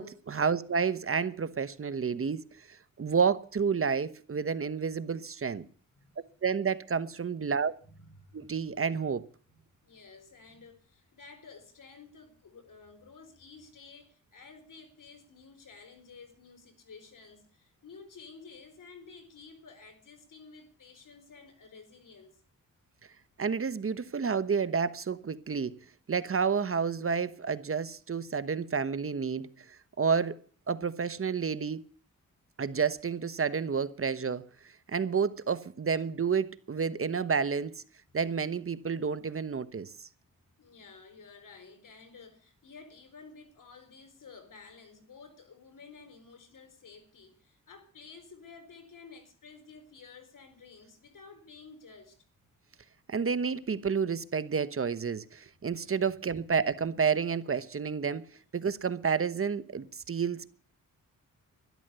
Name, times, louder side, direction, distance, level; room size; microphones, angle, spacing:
voice 1, 0.0-2.4 3.0-5.6 6.4-7.7 8.3-9.2 23.4-25.7 26.1-29.5 30.0-30.4 30.7-31.8 32.6-34.4 34.9-37.7 38.1-39.9 53.1-58.2 58.5-60.5, right 6 dB, 40° right, 1.0 m, -30 dB
voice 2, 7.9-8.5 9.5-22.4 40.6-52.2, left 4 dB, 70° left, 4.4 m, -52 dB
12.5 x 12.0 x 6.8 m
cardioid pair, 70°, 33 cm